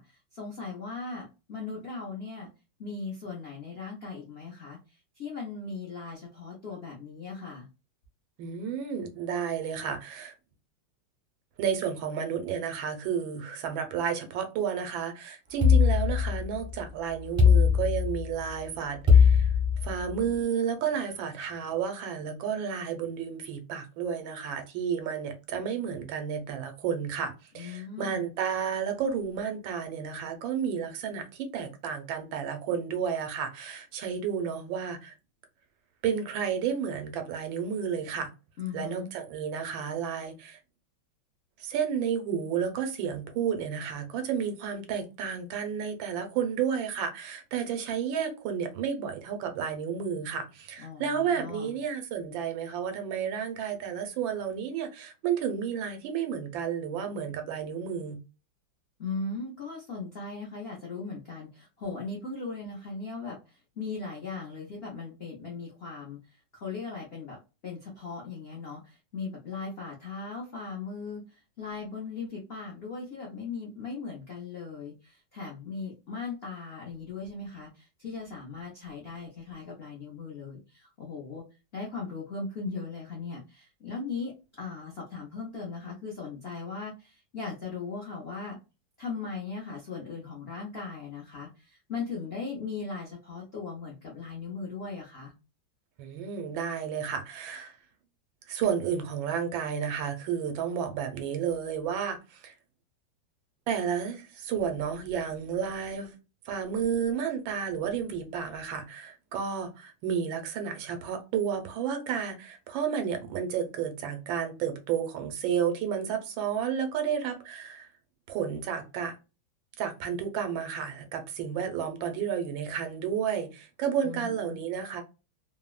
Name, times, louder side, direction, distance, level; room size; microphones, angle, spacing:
voice 1, 0.0-2.5 2.8-7.7 27.6-28.3 38.6-39.1 50.8-51.8 59.0-81.4 81.7-88.6 89.0-95.3 124.0-124.6, left 4 dB, 70° left, 0.5 m, -38 dB
voice 2, 8.4-10.3 11.6-19.5 19.8-35.1 36.0-38.3 38.7-40.6 41.6-58.2 96.0-97.7 98.5-102.5 103.7-106.1 106.5-117.9 118.3-119.2 119.8-125.0, right 7 dB, 85° right, 1.4 m, -31 dB
sound 1, 15.6-16.7 17.4-18.4 19.1-20.2, left 6 dB, 20° right, 1.0 m, -20 dB
3.4 x 2.0 x 2.3 m
omnidirectional pair, 2.1 m